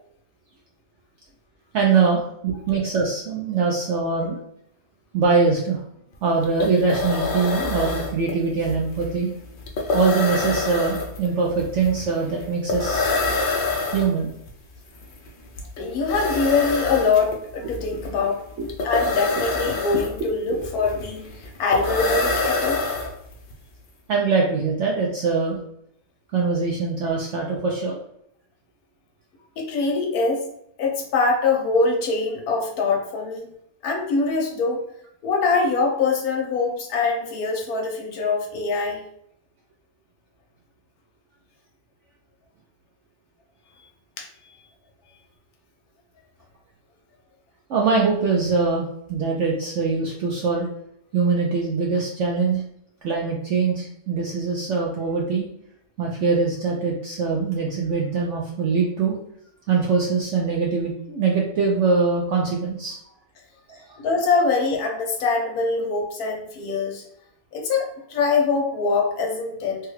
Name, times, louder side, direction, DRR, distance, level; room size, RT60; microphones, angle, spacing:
voice 1, 1.7-4.4 5.1-5.8 6.2-9.3 9.9-13.1 13.9-14.3 18.6-18.7 19.9-20.0 20.5-20.6 24.1-25.6 26.3-28.0 47.7-50.7 51.1-52.6 53.0-55.5 56.0-59.2 59.7-63.0 63.7-64.0, right 4 dB, 70° right, -2 dB, 0.7 m, -23 dB
sound 1, 6.1-6.2 6.4-23.5, left 3 dB, 90° left, 0.4 m, -27 dB
voice 2, 15.8-18.4 18.8-22.8 29.6-30.4 30.8-33.5 33.8-34.8 35.2-39.0 44.2-44.3 64.0-67.0 67.5-69.8, left 4 dB, 70° left, 1 dB, 1.1 m, -23 dB
3.3 x 2.3 x 3.1 m, 0.73 s
omnidirectional pair, 1.7 m